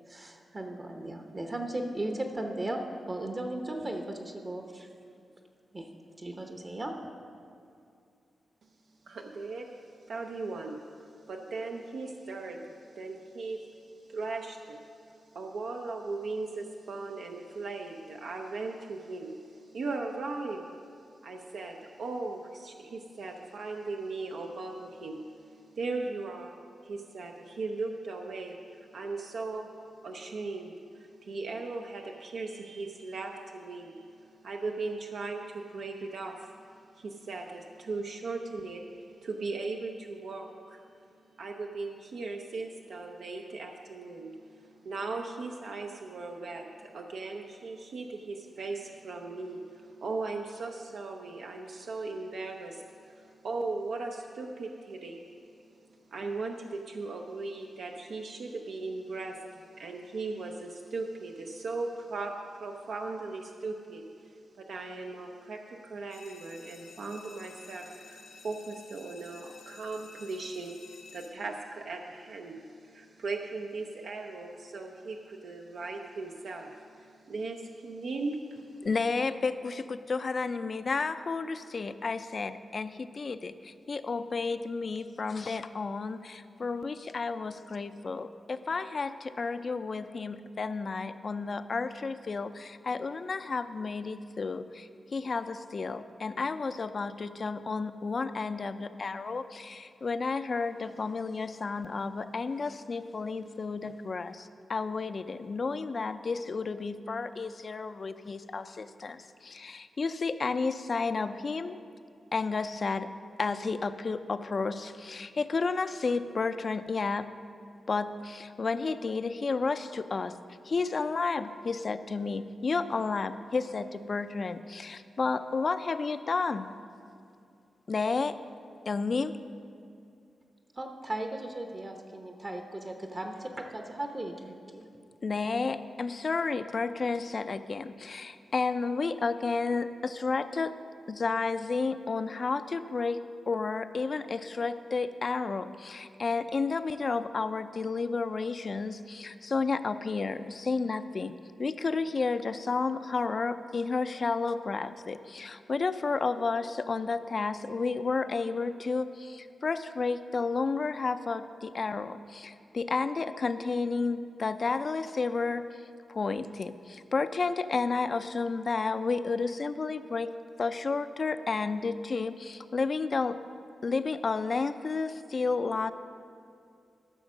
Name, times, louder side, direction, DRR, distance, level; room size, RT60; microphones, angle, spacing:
voice 1, 0.1-4.9 5.7-5.9 6.2-7.0 130.8-134.9, right 1 dB, 30° right, 4 dB, 0.8 m, -37 dB
voice 2, 9.1-20.6 21.2-26.6 26.8-29.7 30.0-40.8 41.4-55.3 56.1-78.9, right 3 dB, 75° right, 2 dB, 0.7 m, -38 dB
sound 1, 66.1-71.3, left 4 dB, 90° left, 1.0 m, -52 dB
voice 3, 78.8-111.8 112.3-113.1 113.4-117.3 117.9-120.4 120.6-126.7 127.9-128.4 128.9-129.4 135.2-140.8 141.1-165.8 166.1-170.3 170.6-173.4 173.8-175.9, left 4 dB, 45° left, 12 dB, 0.4 m, -31 dB
13.5 x 6.2 x 6.2 m, 2.5 s
wide cardioid pair, 120°, 0 cm